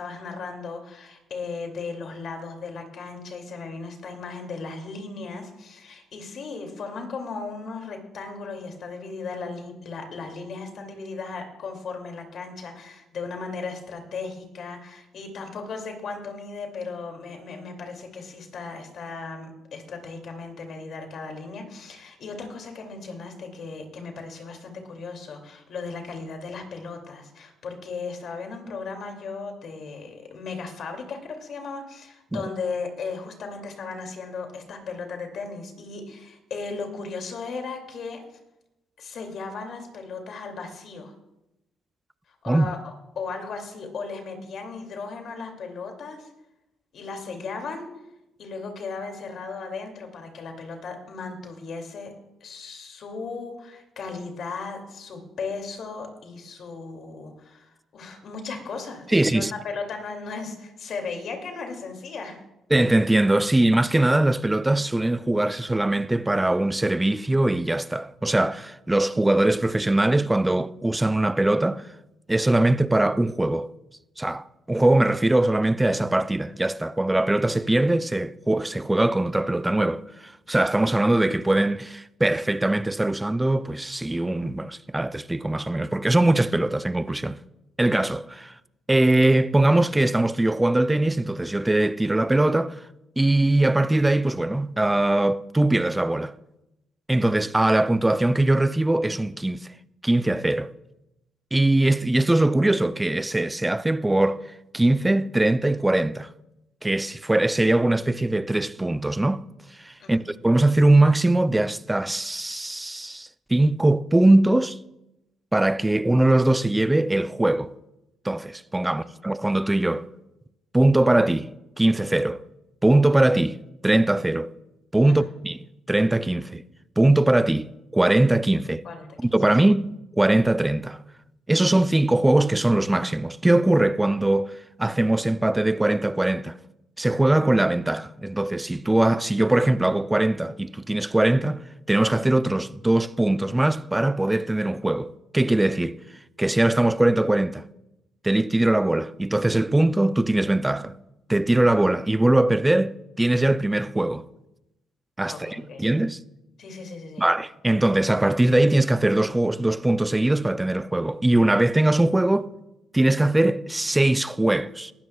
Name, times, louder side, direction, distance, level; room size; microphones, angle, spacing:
voice 1, 0.0-38.2 39.0-41.1 42.4-46.3 46.9-47.9 48.4-52.1 52.4-62.4 110.0-110.2 118.9-119.1 125.1-125.3 128.8-129.1 155.3-155.8 156.6-157.2, left 4 dB, 65° left, 2.4 m, -36 dB
voice 2, 59.1-59.5 62.7-71.8 72.3-73.7 74.2-87.4 87.8-88.5 88.9-92.7 93.2-96.3 97.1-99.7 100.0-100.7 101.5-104.4 104.7-106.3 106.8-109.4 109.8-114.8 115.5-117.7 118.2-120.1 120.7-121.5 121.8-122.4 122.8-123.6 123.8-124.5 124.9-125.6 125.9-126.6 127.0-128.8 129.3-129.9 130.2-131.0 131.5-134.5 134.8-136.5 137.0-141.6 141.9-146.0 146.4-147.6 148.2-150.9 151.3-154.2 155.2-156.2 157.2-162.5 162.9-164.9, right 1 dB, 10° right, 0.4 m, -21 dB
19.5 x 13.0 x 2.3 m
cardioid pair, 90°, 0 cm